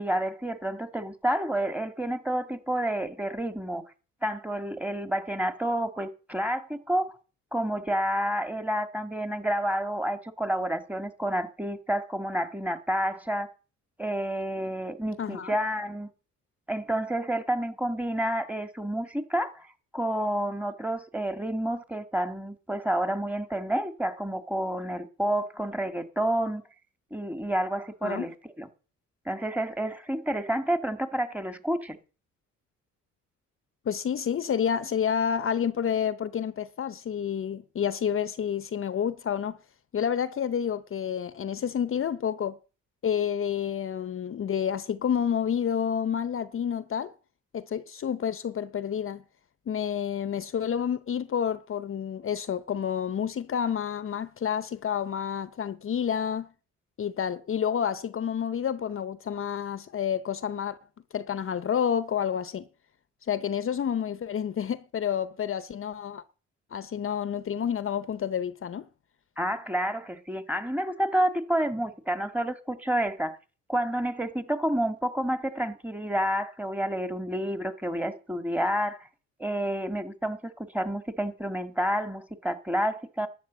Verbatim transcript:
y a ver si de pronto te gusta algo. Él, él tiene todo tipo de, de ritmo, tanto el, el vallenato pues clásico, como ya él ha también grabado, ha hecho colaboraciones con artistas como Nati Natasha, eh, Nicky Ajá. Jam. Entonces él también combina eh, su música con otros eh, ritmos que están pues ahora muy en tendencia, como con el pop, con reggaetón y, y algo así por el Ajá. estilo. Entonces es, es interesante de pronto para que lo escuchen. Pues sí, sí, sería, sería alguien por, eh, por quien empezar si, y así ver si, si me gusta o no. Yo la verdad es que ya te digo que en ese sentido poco. Eh, de, de así como movido más latino tal, estoy súper, súper perdida. Me, me suelo ir por, por eso, como música más, más clásica o más tranquila y tal. Y luego así como movido, pues me gusta más eh, cosas más cercanas al rock o algo así. O sea que en eso somos muy diferentes, pero, pero así no, así nos nutrimos y nos damos puntos de vista, ¿no? Ah, claro que sí. A mí me gusta todo tipo de música, no solo escucho esa. Cuando necesito como un poco más de tranquilidad, que voy a leer un libro, que voy a estudiar, eh, me gusta mucho escuchar música instrumental, música clásica.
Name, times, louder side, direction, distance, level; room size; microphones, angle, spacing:
voice 1, 0.0-3.8 4.2-7.2 7.5-13.5 14.0-16.1 16.7-19.7 19.9-26.6 27.1-28.7 29.3-32.0 69.4-73.4 73.7-79.1 79.4-83.3, right 1 dB, 5° right, 1.9 m, -29 dB
voice 2, 15.2-15.6 28.0-28.3 33.8-39.6 39.9-42.6 43.0-47.1 47.5-49.2 49.7-56.5 57.0-60.8 61.1-62.7 63.3-66.2 66.7-68.9, left 8 dB, 45° left, 0.8 m, -29 dB
12.0 x 8.8 x 7.4 m
cardioid pair, 90°, 30 cm